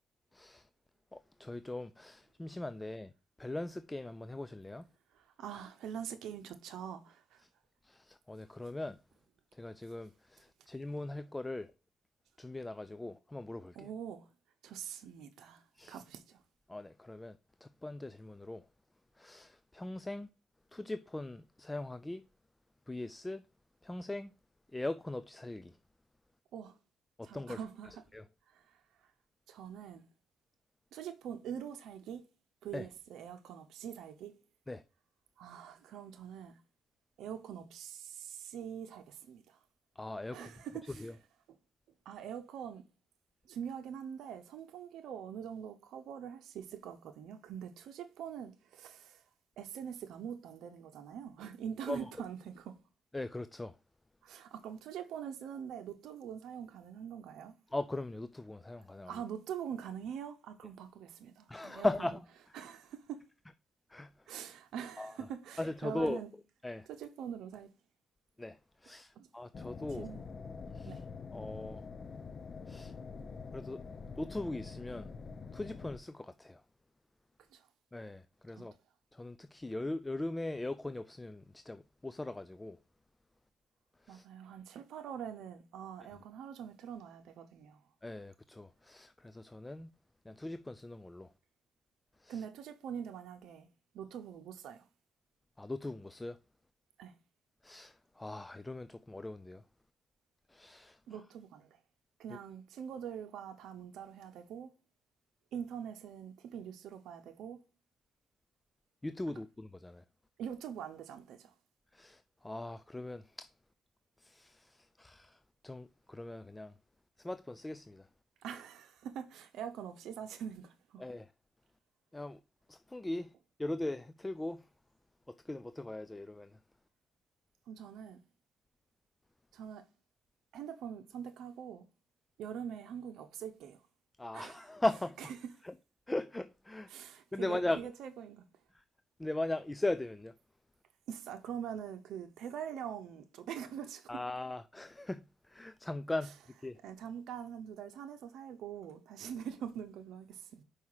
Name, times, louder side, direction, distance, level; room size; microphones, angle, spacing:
voice 1, 0.3-0.7 1.1-3.1 3.4-4.8 7.8-9.0 9.5-11.7 12.4-13.9 15.8-16.0 16.7-17.4 17.6-18.7 19.2-20.3 20.7-22.2 22.9-23.4 23.8-24.3 24.7-25.8 27.2-27.6 28.1-28.2 32.7-32.9 34.7-34.8 40.0-40.5 41.0-41.1 51.9-52.1 53.1-53.7 57.7-59.1 61.5-62.2 63.9-64.1 65.0-65.1 65.6-66.2 66.6-66.9 68.4-70.1 70.7-71.0 71.3-71.9 72.7-72.9 73.5-73.8 74.2-75.1 75.5-76.6 77.9-78.7 79.1-82.8 84.1-84.2 88.0-89.9 90.3-91.3 92.2-92.4 95.6-96.4 97.6-99.6 100.5-101.0 109.0-110.0 111.9-113.5 114.2-115.4 115.6-116.7 117.2-118.1 121.0-121.3 122.1-122.4 122.7-123.3 123.6-124.7 125.3-126.6 134.2-135.2 135.6-135.7 136.1-136.9 137.3-137.8 138.7-138.8 139.2-140.3 144.1-146.4 146.6-146.8, left 2 dB, 15° left, 0.4 m, -39 dB
voice 2, 5.1-7.4 13.7-14.3 14.6-16.4 26.5-26.8 27.2-28.0 28.5-29.1 29.5-30.1 30.9-32.3 32.6-34.3 35.4-36.6 37.2-39.6 40.3-41.1 42.0-42.8 43.4-49.2 49.6-52.8 54.2-57.5 59.1-62.1 62.5-63.2 64.3-66.3 66.9-67.7 69.2-69.3 69.9-70.2 70.9-71.0 77.5-77.7 78.5-78.6 84.1-87.9 92.3-93.7 93.9-94.8 97.0-97.1 101.1-101.7 102.2-104.7 105.5-107.6 110.4-111.5 118.4-121.0 127.7-128.2 129.5-129.8 130.5-131.8 132.4-133.8 134.3-134.6 135.2-135.5 136.9-138.4 141.1-144.2 146.8-150.6, right 8 dB, 80° right, 0.7 m, -44 dB
Space Ambience, 69.5-76.0, left 5 dB, 45° left, 0.7 m, -46 dB
5.6 x 4.9 x 4.7 m
cardioid pair, 90°, 0 cm